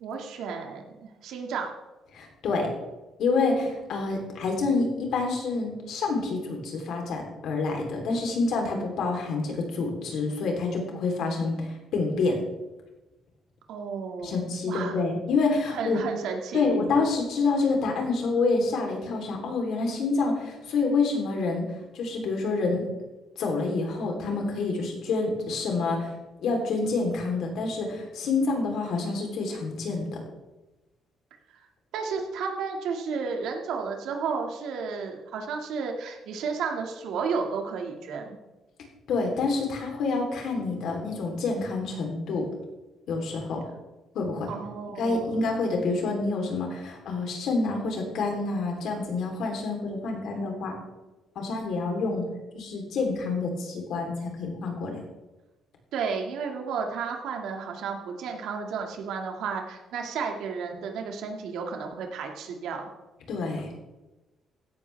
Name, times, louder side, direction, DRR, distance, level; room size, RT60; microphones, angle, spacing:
voice 1, 0.0-1.7 13.7-14.4 14.7-15.0 15.7-16.7 31.9-38.4 44.5-45.3 55.9-62.9, right 5 dB, 80° right, 3 dB, 2.2 m, -32 dB
voice 2, 2.1-2.7 3.2-12.4 14.2-16.0 16.5-21.7 21.9-22.9 23.4-26.1 26.4-30.1 39.1-42.5 43.1-43.6 44.1-44.5 45.0-50.8 51.4-52.2 52.5-55.0 63.3-63.7, left 3 dB, 70° left, 1 dB, 3.6 m, -27 dB
15.5 x 12.0 x 3.5 m, 1.1 s
cardioid pair, 135°, 0 cm